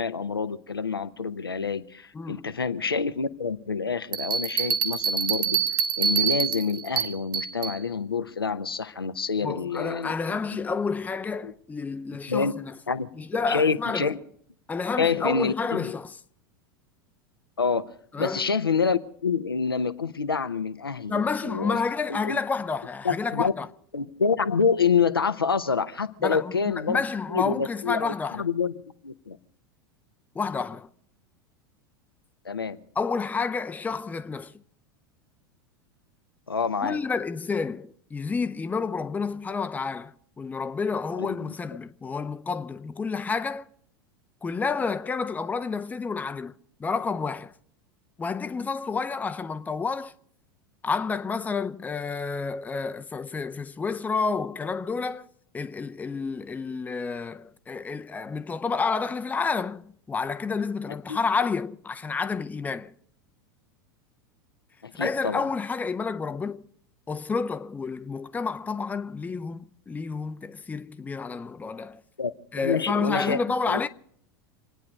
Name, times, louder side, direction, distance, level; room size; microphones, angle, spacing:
voice 1, 0.0-5.6 6.0-10.6 11.4-11.5 12.3-12.6 12.9-13.1 13.5-14.2 15.0-16.0 17.6-21.8 22.1-22.4 23.0-23.5 23.9-27.0 27.3-28.7 29.0-29.4 32.4-32.8 36.5-37.0 41.2-41.5 61.1-61.2 64.8-65.5 72.2-72.3 72.6-73.4 73.7-73.8, left 5 dB, 85° left, 0.8 m, -27 dB
voice 2, 2.1-2.5 9.4-12.8 13.2-14.1 14.7-16.2 18.1-18.5 21.1-23.7 26.2-26.5 26.9-28.4 30.3-30.9 33.0-34.5 36.8-43.7 44.4-46.5 46.8-47.5 48.2-50.1 50.8-55.3 55.5-62.9 64.9-66.6 67.1-72.0 72.5-73.9, left 5 dB, 15° left, 0.6 m, -30 dB
Bell, 4.1-7.8, right 7 dB, 75° right, 0.8 m, -26 dB
27.5 x 9.5 x 5.1 m
figure-of-eight pair, 85°, 12 cm